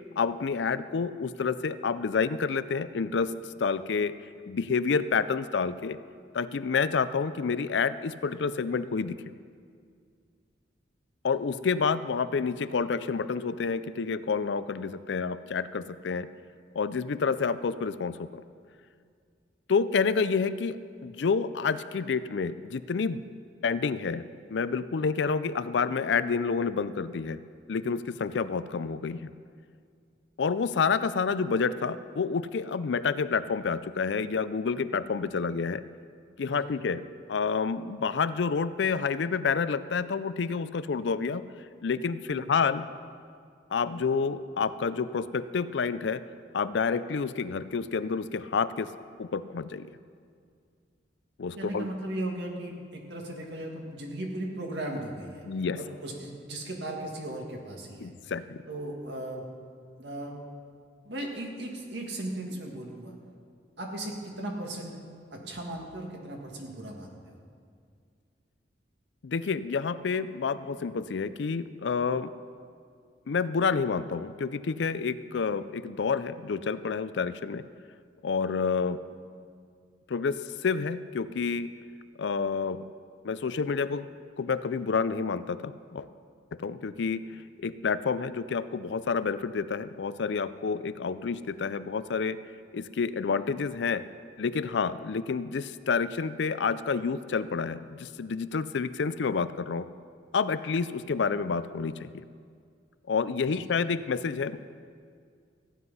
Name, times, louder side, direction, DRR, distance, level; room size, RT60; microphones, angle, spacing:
voice 1, 0.2-3.3 3.6-4.2 4.5-6.0 6.3-9.2 11.2-16.3 16.8-18.4 19.7-23.2 23.6-24.2 24.5-27.4 27.7-29.3 30.4-35.8 36.4-37.0 37.3-41.5 41.8-42.8 43.7-46.2 46.5-48.9 49.2-49.9 51.4-51.9 55.4-55.8 58.0-58.6 69.2-72.3 73.3-77.6 78.2-79.0 80.1-81.7 82.2-82.8 83.2-84.0 84.4-86.1 86.5-87.2 87.6-92.4 92.7-94.0 94.4-99.9 100.3-102.2 103.1-104.6, left 5 dB, 75° left, 14 dB, 0.5 m, -29 dB
voice 2, 51.5-55.4 55.8-58.1 58.7-59.5 60.0-60.4 61.0-63.1 63.8-64.9 65.3-67.4, right 1 dB, 65° right, 1 dB, 2.0 m, -37 dB
15.0 x 9.7 x 5.5 m, 2.2 s
head